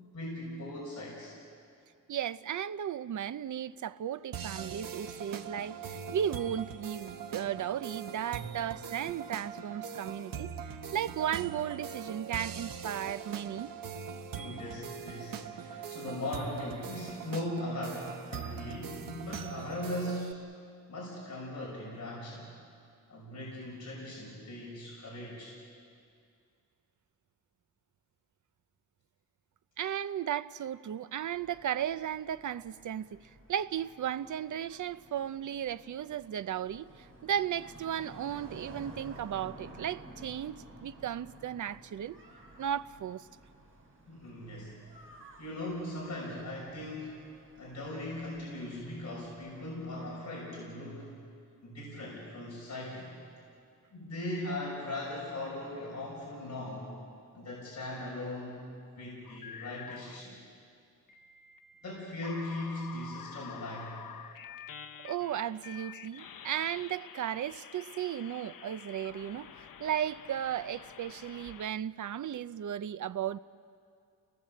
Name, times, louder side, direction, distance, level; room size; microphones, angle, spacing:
voice 1, 0.1-1.3 14.3-20.5 20.9-22.5 23.1-25.6 44.1-44.8 45.4-47.2 47.6-51.1 51.6-53.2 53.9-57.0 57.3-58.6 59.0-60.4 61.8-64.0, left 1 dB, 50° left, 6.0 m, -39 dB
voice 2, 2.1-13.7 29.8-42.2 42.6-43.3 65.0-73.4, right 10 dB, 65° right, 0.6 m, -35 dB
sound 1, 4.3-20.3, right 7 dB, 85° right, 1.2 m, -41 dB
sound 2, 31.2-49.9, right 2 dB, 40° right, 4.1 m, -54 dB
sound 3, 59.3-60.2 61.1-71.7, left 8 dB, 80° left, 0.9 m, -48 dB
29.5 x 19.5 x 7.7 m
wide cardioid pair, 175°, 33 cm